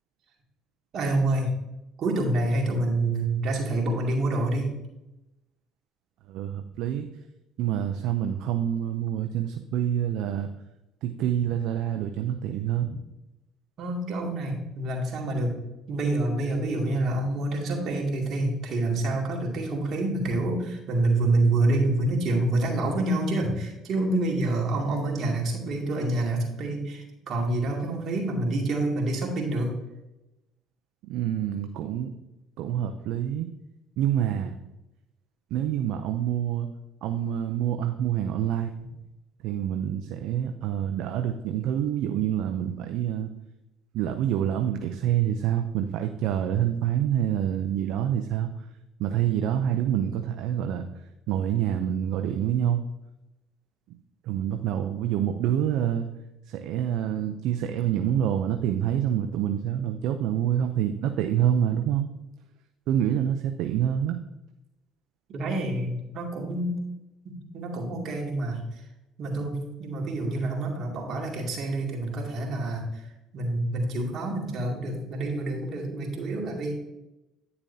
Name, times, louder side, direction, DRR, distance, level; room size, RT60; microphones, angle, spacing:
voice 1, 0.9-1.5 2.0-4.7 13.8-15.6 15.9-29.8 65.3-66.8 67.2-68.8 69.2-73.1 73.3-76.7, right 2 dB, 55° right, 0 dB, 2.4 m, -27 dB
voice 2, 6.3-7.1 7.6-10.5 11.0-12.9 31.1-32.1 32.6-33.5 34.0-34.6 35.5-36.7 37.0-38.7 39.4-43.3 43.9-48.5 49.0-50.8 51.3-52.8 54.2-56.1 56.5-62.1 62.9-64.2, right 10 dB, 70° right, 7 dB, 0.5 m, -27 dB
9.9 x 6.9 x 2.8 m, 0.95 s
supercardioid pair, 75°, 0 cm